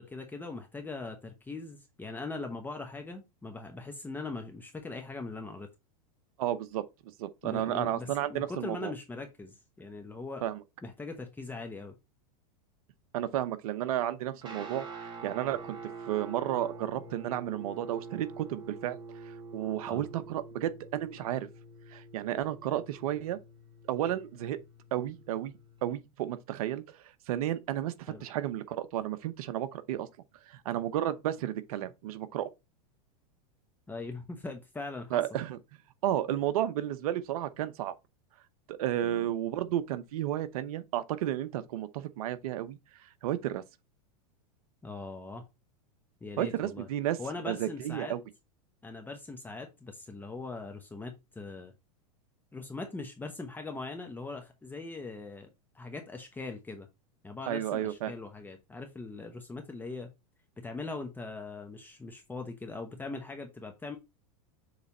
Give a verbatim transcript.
كده كده ومحتاجة تركيز. يعني انا لما بقرا حاجة ما بح- بحس ان انا مش مش فاكر اي حاجة من اللي انا قريتها. اه بالظبط بالظبط، م- انا انا أنا م- اصلا بس عندي من نفس كتر ما انا الموضوع. مش مركز، يعني اللي هو فاهمك. محتاجة تركيز عالي قوي. انا فاهمك لان انا عندي نفس الموضوع. يعني انا كنت في مره جربت ان انا اعمل الموضوع ده واشتريت كتب بالفعل، اه. وحاولت اقرا بجد انا مش عارف. يعني انا قرات شويه، اولا زهقت قوي قوي قوي فوق ما تتخيل. ثانيا انا ما استفدتش حاجه من اللي قراته، انا ما فهمتش انا بقرا ايه اصلا. انا مجرد بسرد الكلام مش بقراه. ايوه ف- فعلا ف... حصل. اه الموضوع بالنسبه لي بصراحه كان صعب. أه وبرضه كان في هوايه تانية اعتقد ان انت هتكون متفق معايا فيها قوي، هوايه الرسم. اه يا هوايه ريت الرسم والله. دي هو ناس انا برسم مزاجيه ساعات. قوي. انا برسم ساعات بس اللي هو رسومات. رسومات مش برسم حاجة معينة، اللي هو زي حاجات اشكال كده. يعني بقعد ايوه ارسم ايوه فاهم. اشكال وحاجات، عارف الرسومات اللي هي بتعملها وانت مش مش فاضي كده، او بتعمل حاجة بتبقى بتعمل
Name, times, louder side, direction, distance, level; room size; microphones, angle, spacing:
voice 1, 0.0-5.7 7.4-10.4 10.8-12.0 19.9-20.1 28.1-28.2 33.9-35.4 39.0-39.3 44.8-45.5 46.2-46.9 47.2-48.1 48.8-51.7 52.5-56.9 57.2-60.1 60.6-64.0, left 3 dB, 10° left, 0.9 m, -41 dB
voice 2, 6.4-6.8 7.2-8.9 10.4-10.6 13.1-15.8 16.0-19.0 19.2-21.5 21.9-23.4 23.9-24.6 24.9-25.5 25.8-30.1 30.5-32.5 35.1-35.6 36.0-37.9 38.7-42.8 43.2-43.6 46.4-47.2 47.5-48.2 57.5-58.1, right 12 dB, 70° right, 0.9 m, -32 dB
Guitar, 14.4-25.9, right 4 dB, 25° right, 1.7 m, -46 dB
7.2 x 3.3 x 4.1 m
hypercardioid pair, 120°, 19 cm